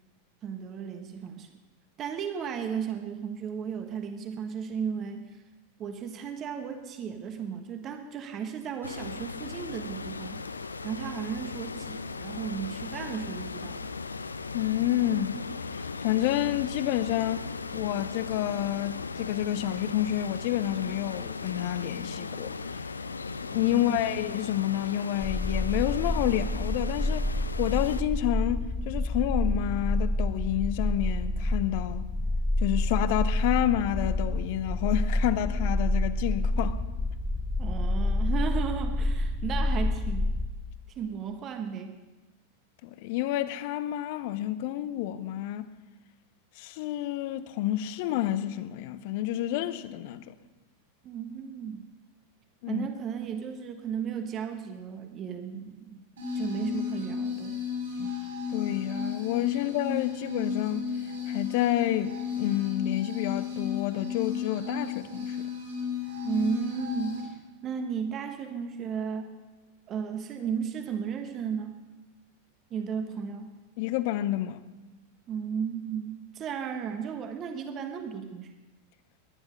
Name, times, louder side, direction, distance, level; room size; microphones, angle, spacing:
voice 1, 0.4-1.5 2.0-5.4 5.8-10.4 10.8-13.9 23.7-24.0 37.6-40.3 41.0-41.9 51.0-51.8 52.7-56.0 56.3-57.5 58.0-58.1 59.5-59.6 66.2-67.4 67.6-69.3 69.9-71.8 72.7-73.5 75.3-78.5, right 7 dB, 30° right, 1.2 m, -34 dB
sound 1, 8.8-28.0, left 4 dB, 75° left, 0.5 m, -37 dB
voice 2, 14.5-15.4 15.7-22.5 23.5-27.3 27.6-32.1 32.6-36.8 42.8-45.7 46.6-50.3 52.6-52.9 58.5-61.0 61.3-65.4 73.8-74.6, left 13 dB, 50° left, 0.8 m, -29 dB
sound 2, 25.2-40.5, left 1 dB, 5° left, 1.1 m, -28 dB
sound 3, 56.2-67.2, left 7 dB, 65° right, 6.6 m, -33 dB
21.0 x 10.5 x 5.3 m
figure-of-eight pair, 90°, 0 cm